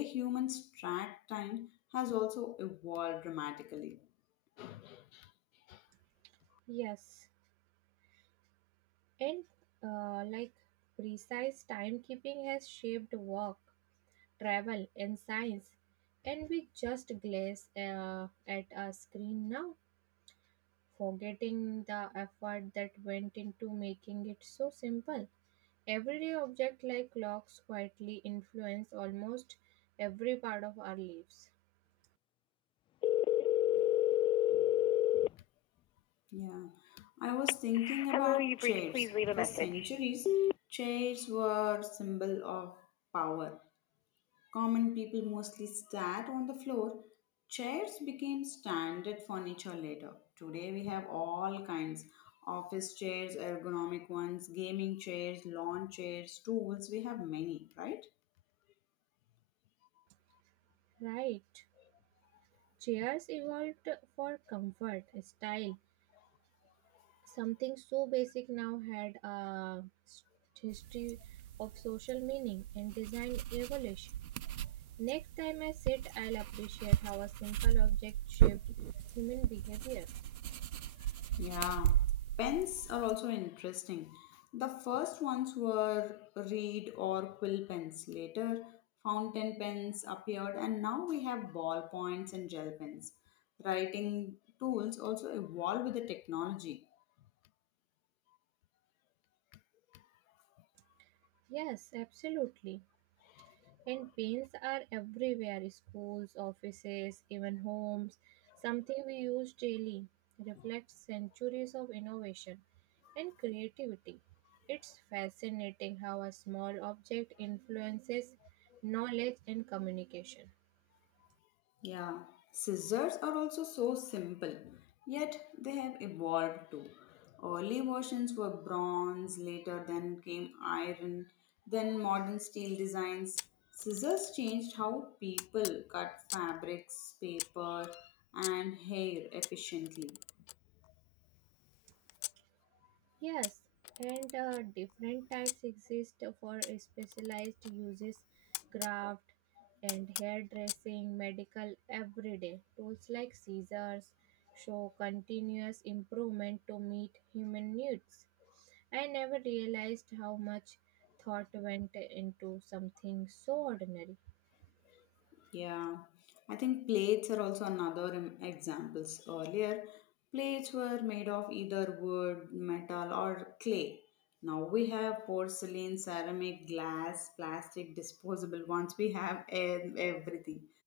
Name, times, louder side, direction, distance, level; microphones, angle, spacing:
voice 1, 0.0-4.1 4.6-5.3 5.7-5.8 36.3-40.4 40.7-42.9 43.1-43.6 44.5-47.1 47.5-58.1 67.3-67.4 81.0-81.1 81.3-82.0 82.4-93.1 93.6-96.9 99.9-100.0 103.2-103.8 108.5-108.6 110.6-110.7 113.0-113.2 118.7-118.8 121.8-131.3 131.7-133.4 133.8-140.2 149.6-149.7 154.5-154.7 165.5-166.1 166.5-170.0 170.3-174.0 174.4-180.7, left 14 dB, 60° left, 1.9 m, -38 dB
voice 2, 6.7-7.3 8.1-8.2 9.2-9.5 9.8-10.5 11.0-13.6 14.2-15.6 16.2-19.7 21.0-25.3 25.9-29.4 30.0-31.5 61.0-61.6 62.8-65.8 67.3-70.2 70.5-74.1 75.0-78.6 79.1-80.1 101.0-101.1 101.5-102.8 103.9-110.1 110.4-112.6 113.2-114.2 114.7-120.5 143.2-143.5 144.0-149.2 149.8-154.1 154.5-157.1 157.3-158.2 158.5-160.8 161.2-164.2, right 22 dB, 50° right, 1.6 m, -40 dB
sound 1, 33.0-35.3 37.5-39.9 40.3-40.5, left 13 dB, 10° left, 0.4 m, -30 dB
sound 2, 70.7-83.2, right 12 dB, 65° right, 1.4 m, -35 dB
Camera, 133.4-134.6 135.4-136.6 137.4-138.5 139.4-142.4 143.4-145.6 146.6-149.0 149.9-150.9, left 26 dB, 35° left, 1.3 m, -45 dB
figure-of-eight pair, 100°, 47 cm